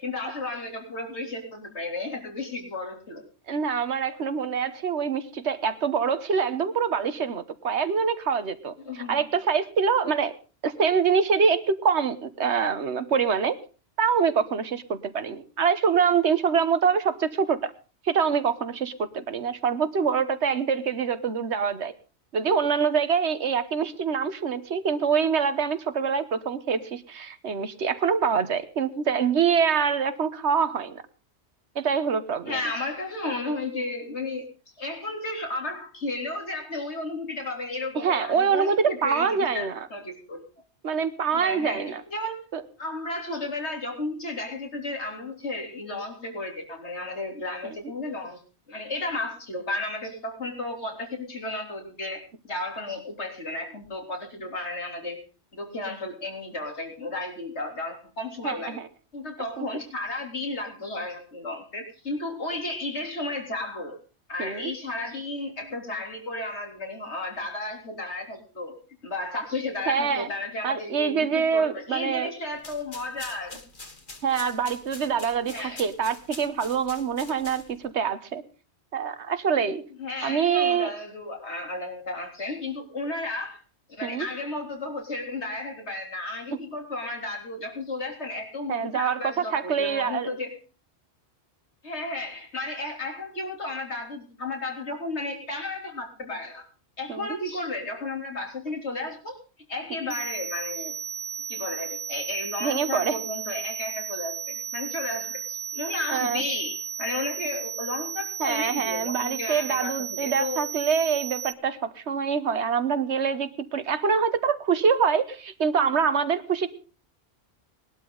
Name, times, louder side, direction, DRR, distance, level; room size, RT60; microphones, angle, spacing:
voice 1, 0.0-3.2 6.3-6.4 8.8-9.2 32.4-34.5 34.8-40.4 41.3-42.4 42.8-48.4 48.7-55.2 55.5-58.8 59.1-64.0 64.3-73.7 75.5-75.8 80.0-83.6 83.9-90.6 91.8-96.7 97.0-99.4 99.7-101.0 101.5-110.6, left 2 dB, 80° left, 2 dB, 3.7 m, -33 dB
voice 2, 3.5-10.3 10.6-13.6 14.0-17.7 18.0-21.9 22.3-31.0 31.7-32.6 37.9-39.9 40.8-42.0 42.5-42.6 47.6-47.8 58.4-58.9 59.6-59.7 64.4-64.7 69.9-70.3 70.6-72.3 74.2-78.4 78.9-79.8 80.2-80.9 84.0-84.3 88.7-90.3 97.1-97.3 102.6-103.2 106.1-106.4 108.4-116.7, right 6 dB, 80° right, 12 dB, 1.4 m, -25 dB
sound 1, 72.5-77.9, left 3 dB, 50° left, 2.1 m, -44 dB
sound 2, 100.1-111.5, right 7 dB, 45° right, 0.9 m, -34 dB
20.0 x 12.0 x 3.9 m, 0.35 s
omnidirectional pair, 1.1 m